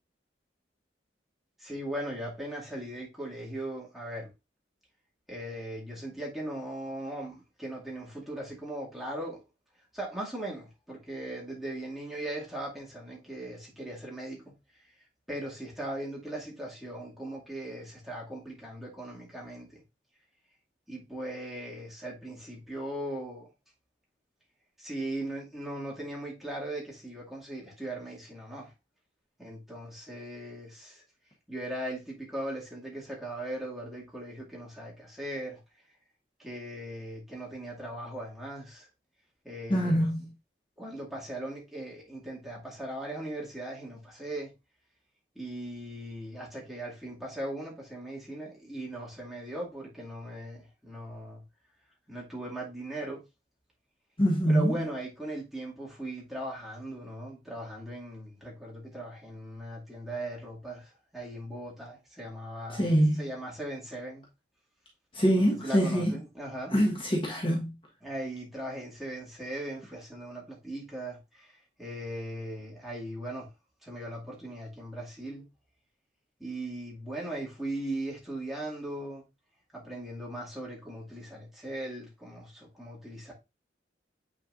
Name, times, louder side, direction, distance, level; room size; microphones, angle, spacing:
voice 1, 1.6-4.3 5.3-9.4 9.9-14.5 15.3-19.8 20.9-23.5 24.8-28.7 29.4-31.0 31.5-35.6 36.4-38.9 39.4-40.1 40.8-44.5 45.4-51.4 52.1-53.2 54.5-62.9 63.2-64.3 65.6-66.7 68.0-73.5 73.8-75.5 76.4-79.2 79.7-83.3, right 1 dB, ahead, 2.2 m, -39 dB
voice 2, 39.7-40.2 54.2-54.8 62.7-63.2 65.1-66.2 66.7-67.7, equal, 30° left, 1.3 m, -24 dB
8.8 x 4.6 x 2.5 m
head